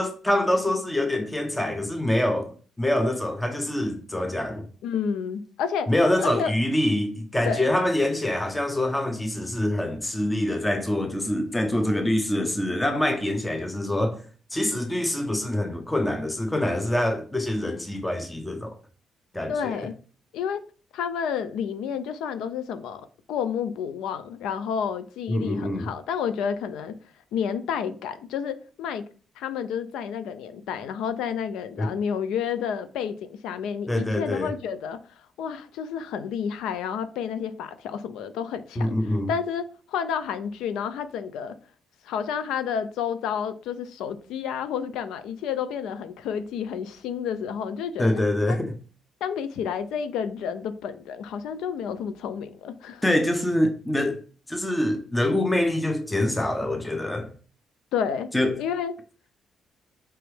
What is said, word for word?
他们都说是有点天才，可是没有没有那种，他就是怎么讲？嗯，而且没有那种余力，感觉他们演起来好像说他们其实是很吃力的在做，就是在做这个律师的事。那麦克演起来就是说，其实律师不是很困难的事，困难的是他那些人际关系这种感觉。对，因为他们里面就算都是什么过目不忘，然后记忆力很好，嗯嗯嗯但我觉得可能年代感，就是麦他们就是在那个年代，然后在那个然后纽约的背景下面，你一切都会觉得哇，就是很厉害，然后他背那些法条什么的都很强。嗯嗯嗯但是换到韩剧，然后他整个好像他的周遭就是手机啊，或是干嘛，一切都变得很科技、很新的时候，你就觉得对对对。相比起来，这一个人的本人好像就没有这么聪明了。对，就是人，就是人物魅力就减少了，我觉得。对，就因为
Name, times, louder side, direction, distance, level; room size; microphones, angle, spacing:
voice 1, 0.0-4.6 5.9-14.2 14.5-18.8 19.3-19.9 25.3-25.9 31.8-31.9 33.9-34.5 38.8-39.3 48.0-48.8 53.0-54.2 54.5-57.3 58.3-58.6, left 1 dB, 10° left, 0.7 m, -25 dB
voice 2, 4.8-5.9 6.2-6.5 7.4-7.7 19.5-19.9 20.3-20.6 20.9-27.0 27.3-29.0 29.4-35.0 35.4-41.6 42.0-48.2 48.5-48.6 49.2-53.0 57.9-58.3 58.6-58.9, left 7 dB, 90° left, 0.4 m, -30 dB
4.6 x 3.0 x 3.2 m
cardioid pair, 90°, 0 cm